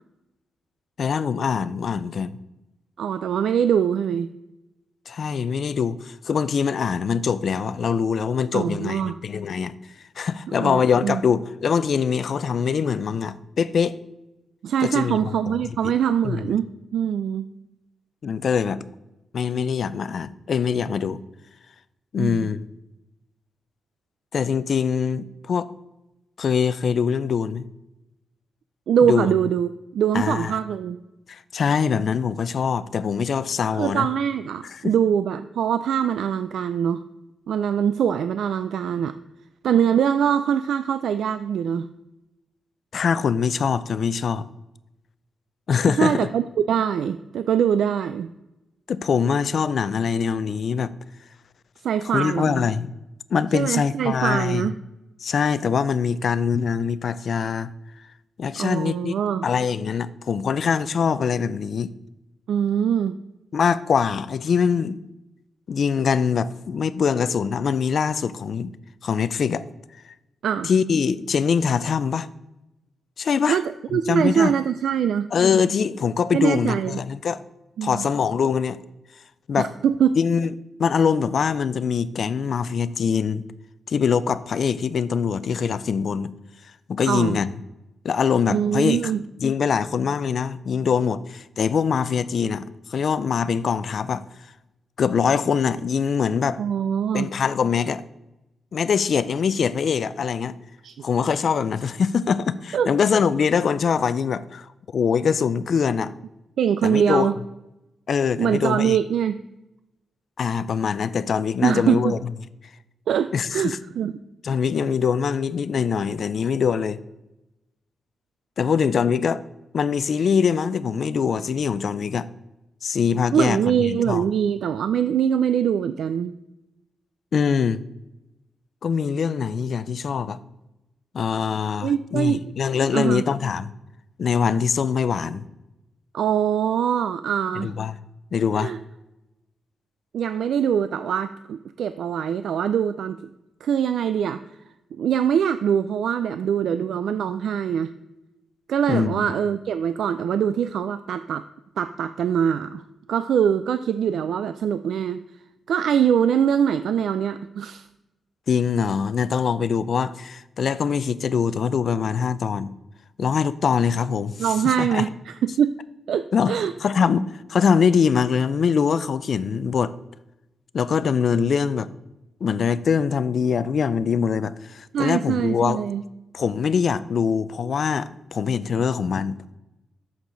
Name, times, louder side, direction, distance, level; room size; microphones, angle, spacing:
voice 1, 1.0-2.3 5.1-9.7 10.2-14.0 14.8-15.5 16.2-16.6 18.2-18.8 19.3-21.2 22.1-22.7 24.3-25.7 26.4-27.7 29.0-29.3 30.1-30.6 31.3-34.1 34.6-34.8 42.9-44.5 45.7-46.3 48.9-50.9 52.1-52.9 53.3-54.7 55.2-57.7 58.4-59.1 59.4-61.9 63.5-65.0 65.7-68.7 69.0-69.6 70.6-72.3 73.2-73.6 74.1-74.5 75.3-77.4 77.8-78.8 79.5-79.7 80.2-80.5 80.8-83.4 83.9-86.3 86.9-87.6 88.0-89.1 89.4-94.2 95.0-96.6 97.1-98.0 98.7-100.5 101.0-106.1 106.8-107.3 108.1-109.0 110.4-112.2 113.3-113.8 114.4-117.0 118.6-119.4 119.7-122.3 122.8-124.3 127.3-127.8 128.8-130.4 131.1-133.7 134.2-135.4 137.5-138.0 138.3-138.7 148.9-149.3 158.5-162.7 163.2-164.4 164.6-165.1 166.3-166.5 166.8-167.2 167.5-170.0 170.7-171.9 172.4-175.8 176.3-179.4, left 6 dB, 50° left, 0.4 m, -23 dB
voice 2, 3.0-4.3 8.5-9.2 10.6-11.2 14.6-16.7 16.9-17.5 22.2-22.5 28.9-31.0 33.7-37.0 37.5-39.2 39.6-41.9 46.0-48.3 51.8-52.6 53.5-54.8 58.6-59.5 62.5-63.2 70.4-70.7 73.5-73.6 73.9-75.3 76.3-77.0 77.8-78.1 79.6-80.2 87.1-87.4 88.5-89.2 96.6-97.3 100.8-100.9 102.7-102.9 106.6-107.4 108.4-109.4 111.6-112.1 113.1-114.1 123.3-126.3 131.8-132.5 132.9-133.3 136.1-137.7 138.5-138.8 140.1-143.2 143.6-144.4 144.9-147.9 148.7-151.4 151.8-152.8 153.1-155.2 155.7-157.9 164.4-165.8 166.1-166.7 174.9-176.0, right 8 dB, 90° right, 0.3 m, -23 dB
11.0 x 7.3 x 3.9 m
wide cardioid pair, 170°, 0 cm